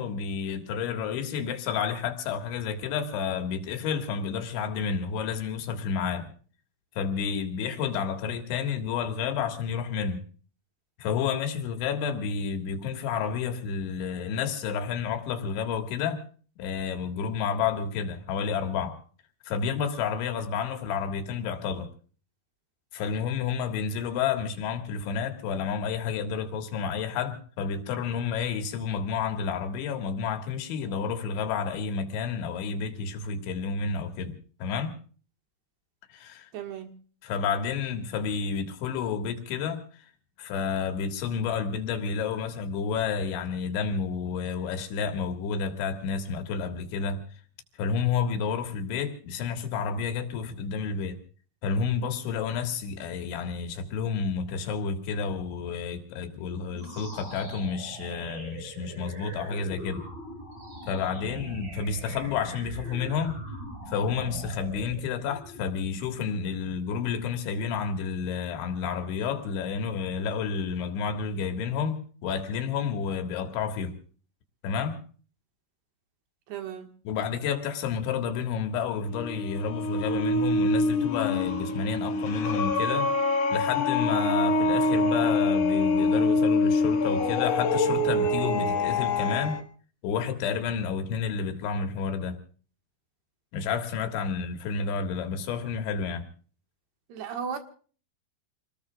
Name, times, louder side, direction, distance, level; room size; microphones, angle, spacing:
voice 1, 0.0-6.3 7.0-10.2 11.0-16.2 16.6-19.0 19.5-21.9 22.9-34.9 36.1-36.5 37.2-39.8 40.4-47.2 47.8-51.2 51.6-60.0 60.9-63.4 63.9-74.0 74.6-75.0 77.1-83.1 83.5-89.6 90.0-92.4 93.5-96.3, left 6 dB, 80° left, 4.2 m, -30 dB
voice 2, 36.5-36.9 61.2-61.5 76.5-76.9 97.1-97.6, right 8 dB, 70° right, 3.4 m, -36 dB
sound 1, 56.7-66.2, right 2 dB, 45° right, 6.7 m, -41 dB
sound 2, 79.1-89.6, left 2 dB, 55° left, 1.8 m, -25 dB
27.0 x 20.0 x 2.4 m
omnidirectional pair, 5.2 m